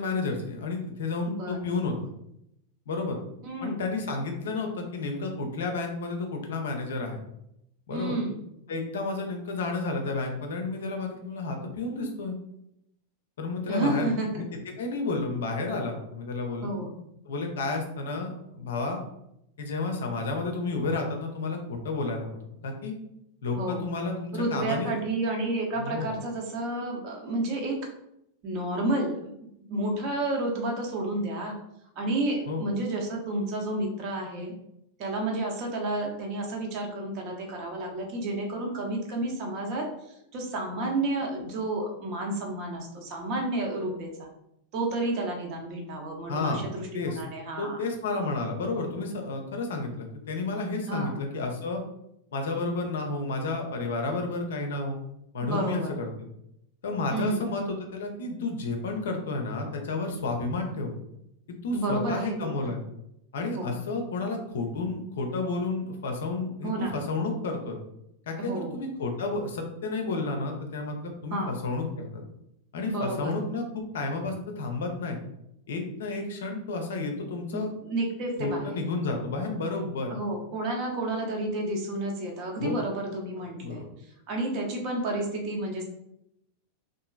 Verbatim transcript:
मॅनेजरचे आणि तिथे जाऊन तो बरं. पिऊन होता. बरोबर. पण हं. त्यांनी सांगितलं नव्हतं, की नेमकं कुठल्या बँकमध्ये तो कुठला मॅनेजर आहे. बरोबर. हं. एकदा माझं नेमकं जाणं झालं त्या बँकमध्ये आणि मी त्याला बघितलं म्हणलं, "हा तर पिऊन दिसतोय." तर मग त्याला बाहेर मी तिथे काही नाही बोललो. मी बाहेर आला. मी त्याला बोललो. हो. तो बोलले, "काय असतं ना भावा, की जेव्हा समाजामध्ये तुम्ही उभे राहतात ना, तुम्हाला खोटं बोलायला नको. का की लोकं हो. तुम्हाला तुमच्या कामाने" रुतब्यासाठी आणि एका हो. प्रकारचं जसं अ, म्हणजे एक नॉर्मल मोठा रुतबा तर सोडून द्या आणि हो. म्हणजे जसं तुमचा जो मित्र आहे, त्याला म्हणजे असं त्याला त्याने असा विचार करून त्याला ते करावं लागलं, की जेणेकरून कमीत कमी समाजात जो सामान्य जो मान-सन्मान असतो, सामान्य रुतबेचा, तो तरी त्याला निदान भेटावं म्हणून हां, अशा तेच. दृष्टिकोनाने तो हां. तेच मला म्हणाला. बरोबर तुम्ही स अ, खरं सांगितलं, की त्यांनी मला हेच हां. सांगितलं, की असं माझ्याबरोबर ना हो, माझ्या परिवाराबरोबर काही ना हो, म्हणून मी असं बरोबर. करतोय. तर माझं असं हं. मत होतं त्याला, की तू जे पण करतोय ना, त्याच्यावर स्वाभिमान ठेव, की तू बरोबर स्वतः हे आहे. कमवलंय आणि हो. असं कोणाला खोटून खोटं बोलून फसवून ही हो तू ना. फसवणूक करतोय. का की अगर हो. तुम्ही खोटं ब सत्य नाही बोलला ना, तर त्या मतलब तुम्ही हां. फसवणूक करतात आणि बरोबर. फसवणूक ना खूप टाईमापासून थांबत नाही. एक ना एक क्षण तो असा येतो तुमचं निघतेच ते खोटं बाहेर. निघून जातो बाहेर बरोबर. हो, कोणाला कोणाला तरी ते दिसूनच येतं. अगदी हो, बरोबर तुम्ही अगदी म्हटले. बरोबर. आणि त्याची पण परिस्थिती म्हणजे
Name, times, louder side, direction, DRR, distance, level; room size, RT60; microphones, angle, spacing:
voice 1, 0.0-1.9 2.9-3.2 3.6-7.2 7.9-8.2 8.7-12.3 13.4-14.5 14.8-16.7 17.3-19.0 19.6-22.3 22.6-22.9 23.4-25.0 25.8-26.1 32.5-32.6 46.3-46.7 46.9-47.2 47.6-51.8 52.3-55.0 55.3-56.1 56.8-57.6 57.9-60.9 61.5-62.8 63.3-67.8 68.3-72.2 72.7-75.2 75.7-77.7 78.4-80.1 82.6-82.8 83.6-83.9, left 3 dB, 60° left, 3 dB, 0.5 m, -31 dB
voice 2, 1.3-1.6 3.4-3.8 7.9-8.4 13.7-14.4 16.6-16.9 23.6-23.8 24.3-27.8 28.4-29.3 29.6-31.5 32.0-34.5 35.0-44.3 44.7-47.8 50.9-51.2 55.4-56.0 57.1-57.5 61.7-62.6 63.6-63.7 66.6-66.9 68.4-68.8 71.3-71.5 72.9-73.3 77.5-78.8 80.1-85.8, right 2 dB, 40° right, 1 dB, 0.7 m, -31 dB
2.9 x 2.4 x 2.3 m, 0.80 s
figure-of-eight pair, 90°, 0 cm